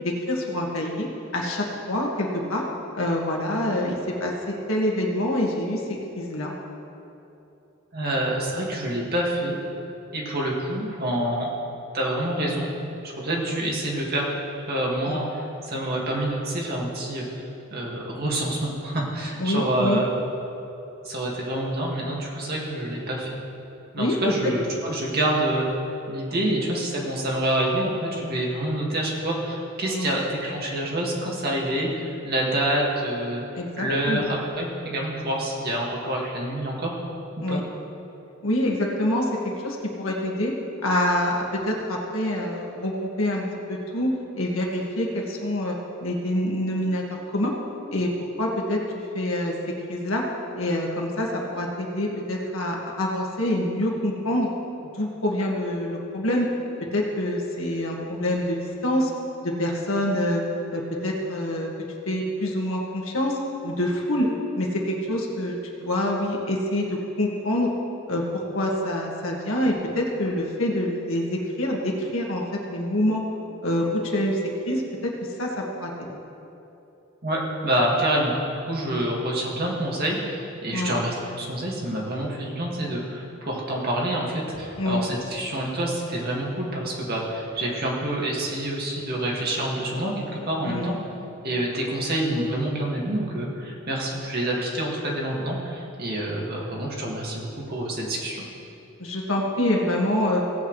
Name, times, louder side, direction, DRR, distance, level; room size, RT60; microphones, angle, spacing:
voice 1, 0.0-1.1 1.3-2.6 2.9-4.3 4.7-5.8 6.2-6.5 15.1-15.2 19.4-20.0 24.0-24.1 29.9-30.2 33.5-34.3 37.4-37.6 38.4-39.3 39.6-40.5 40.8-47.0 47.3-47.5 47.9-48.1 48.4-49.5 49.9-50.2 50.6-54.5 55.0-56.5 56.9-59.1 59.4-60.4 60.7-61.7 62.1-63.4 63.6-64.3 64.6-65.6 65.8-67.7 68.1-72.4 72.7-73.2 73.6-75.1 75.4-76.2 80.7-81.0 84.8-85.0 90.6-91.0 99.0-100.4, left 1 dB, 90° left, -2 dB, 1.9 m, -26 dB
voice 2, 7.9-9.6 10.1-11.5 11.9-12.7 13.0-14.3 14.7-20.1 21.0-23.4 23.9-25.7 26.1-33.4 33.8-37.0 37.4-37.6 77.2-91.0 91.4-98.4, right 1 dB, 50° right, -3 dB, 2.1 m, -27 dB
17.5 x 8.6 x 3.3 m, 3.0 s
head